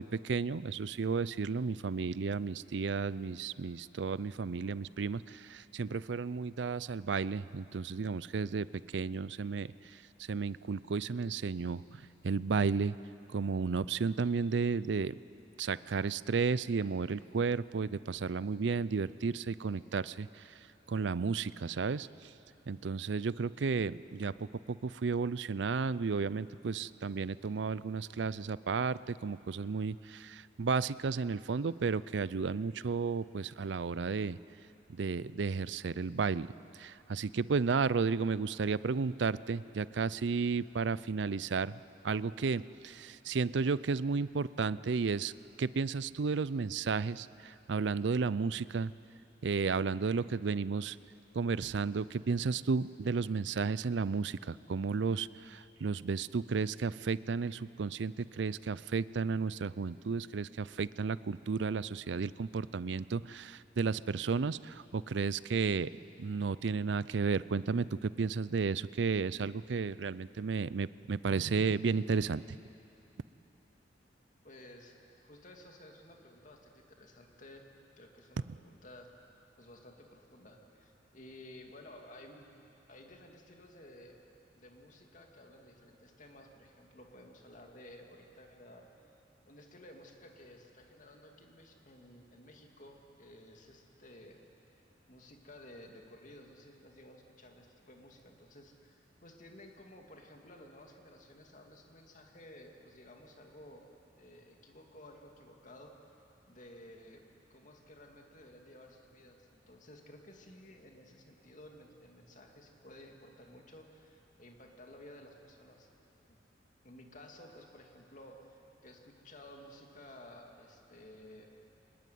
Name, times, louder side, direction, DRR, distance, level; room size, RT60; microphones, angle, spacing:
voice 1, 0.0-8.7 8.9-9.7 10.3-11.8 12.2-13.0 13.3-15.1 15.6-20.3 20.9-22.1 22.7-34.4 34.9-36.5 36.8-41.8 42.0-45.3 45.6-48.9 49.4-51.0 51.3-65.9 66.2-72.4, right 5 dB, 75° right, 18 dB, 0.5 m, -33 dB
voice 2, 74.4-77.6 78.0-79.3 79.6-82.5 82.9-84.2 84.5-89.1 89.5-94.8 95.1-103.8 104.2-106.1 106.5-107.2 107.5-115.9 116.3-116.4 116.8-121.5, left 1 dB, 45° left, 2 dB, 2.5 m, -54 dB
24.0 x 21.0 x 9.4 m, 2.9 s
head